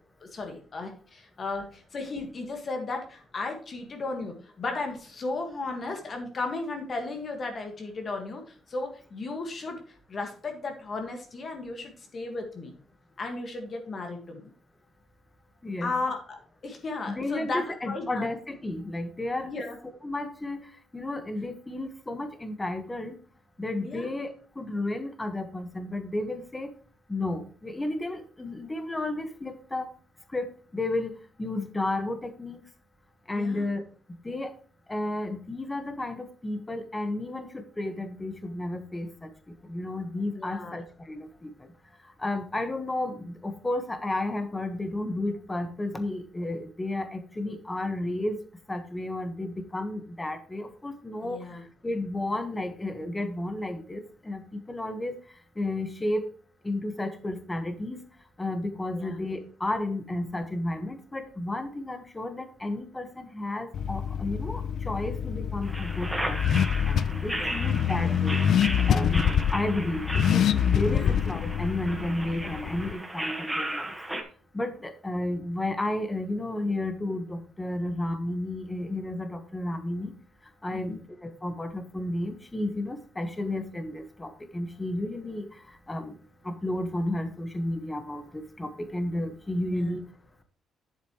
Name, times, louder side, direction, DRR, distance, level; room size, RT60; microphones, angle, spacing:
voice 1, 0.2-9.8 10.1-12.7 13.2-14.5 15.8-16.4 16.6-18.3 19.4-19.8 23.8-24.1 33.3-33.7 40.4-40.8 51.2-51.7 58.9-59.2 67.4-67.6 68.0-68.2 70.9-71.1 80.7-81.0 89.7-89.9, left 3 dB, 30° left, 4 dB, 1.6 m, -35 dB
voice 2, 17.1-19.5 20.0-20.6 20.9-23.2 23.6-26.7 27.1-29.9 30.3-32.6 33.3-33.8 34.2-34.5 34.9-39.3 39.6-41.5 42.2-48.4 48.7-51.4 51.8-55.2 55.6-56.3 56.6-58.0 58.4-68.4 68.9-73.9 74.5-80.1 80.6-85.5 85.9-86.2 86.4-90.0, left 1 dB, 10° left, 7 dB, 1.3 m, -32 dB
Car / Accelerating revving vroom, 63.7-72.9, left 8 dB, 50° left, 0.4 m, -26 dB
sound 1, 65.6-74.2, right 1 dB, 5° right, 1.4 m, -35 dB
10.5 x 8.3 x 3.1 m, 0.41 s
cardioid pair, 165°, 0 cm